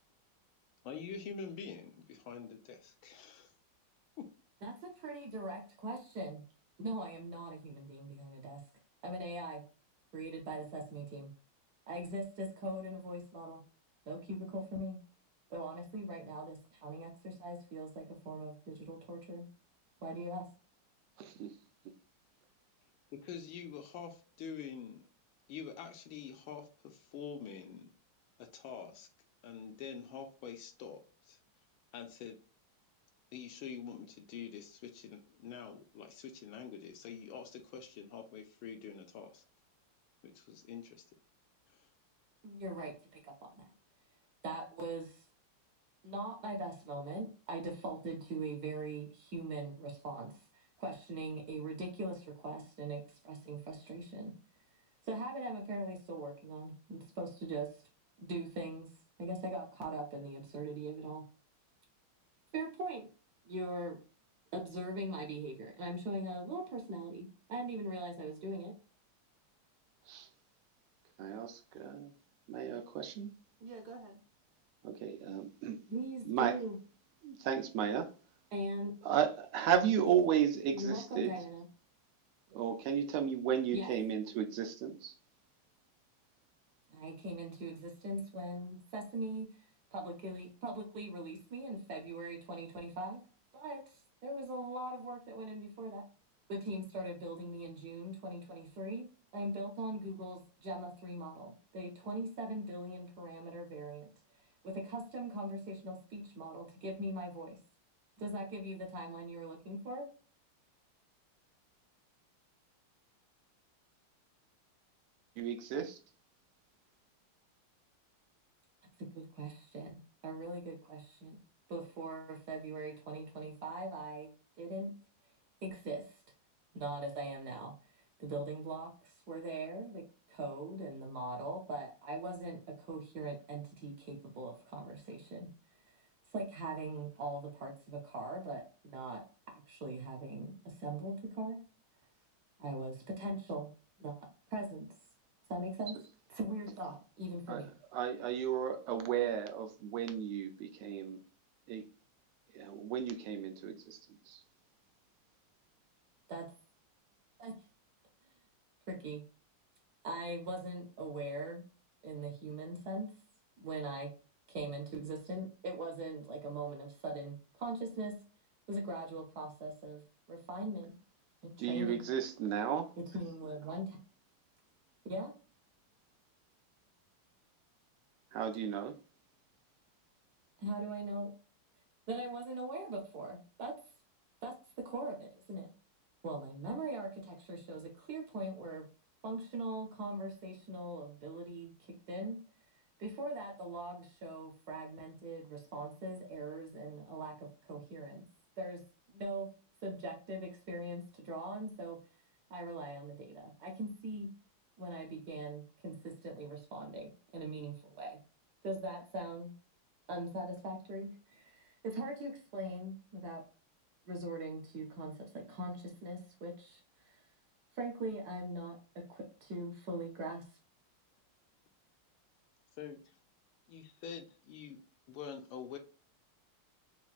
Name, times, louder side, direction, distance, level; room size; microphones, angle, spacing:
voice 1, 0.8-3.5 4.2-4.3 23.1-25.0 25.5-27.9 28.4-29.1 29.4-31.4 31.9-32.4 33.3-39.4 40.2-41.0 41.7-41.9 222.8-223.1 223.7-224.8 225.1-225.8, left 7 dB, 75° left, 1.4 m, -46 dB
voice 2, 4.6-6.4 6.8-8.6 9.0-9.6 10.1-11.3 11.9-13.6 14.1-15.0 15.5-19.5 20.0-20.5 42.4-43.7 44.4-45.2 46.0-54.4 55.1-57.8 58.2-58.9 59.2-61.3 62.5-63.1 63.4-64.0 64.5-68.8 73.6-74.2 75.9-76.8 78.5-79.0 80.7-81.7 83.7-83.9 86.9-89.5 89.9-93.2 93.5-96.0 96.5-104.1 104.6-107.6 108.2-110.1 119.0-121.4 121.7-124.9 125.6-126.2 126.7-127.7 128.2-135.5 136.3-141.6 142.6-143.7 144.0-144.9 145.5-146.0 146.3-147.8 156.3-156.5 157.4-157.6 158.9-159.2 160.0-161.7 162.0-163.1 163.6-164.1 164.5-168.2 168.7-171.0 171.4-172.1 173.0-174.0 175.0-175.3 180.6-181.3 182.1-183.8 184.4-185.7 186.2-188.9 189.2-192.4 193.0-198.3 198.6-198.8 199.1-199.5 199.8-202.0 202.5-204.3 204.8-208.2 208.6-209.5 210.1-213.4 214.1-216.8 217.7-220.5, right 2 dB, 60° right, 1.1 m, -41 dB
voice 3, 21.2-21.5 70.1-70.3 71.2-72.1 72.5-73.3 74.8-75.8 76.3-76.5 77.2-78.1 79.0-81.3 82.5-85.1 115.4-116.0 147.5-147.6 147.9-151.2 151.7-151.8 152.5-154.0 154.3-154.4 171.6-172.9 178.3-178.9, right 9 dB, 90° right, 1.6 m, -34 dB
5.8 x 2.0 x 2.4 m
omnidirectional pair, 2.4 m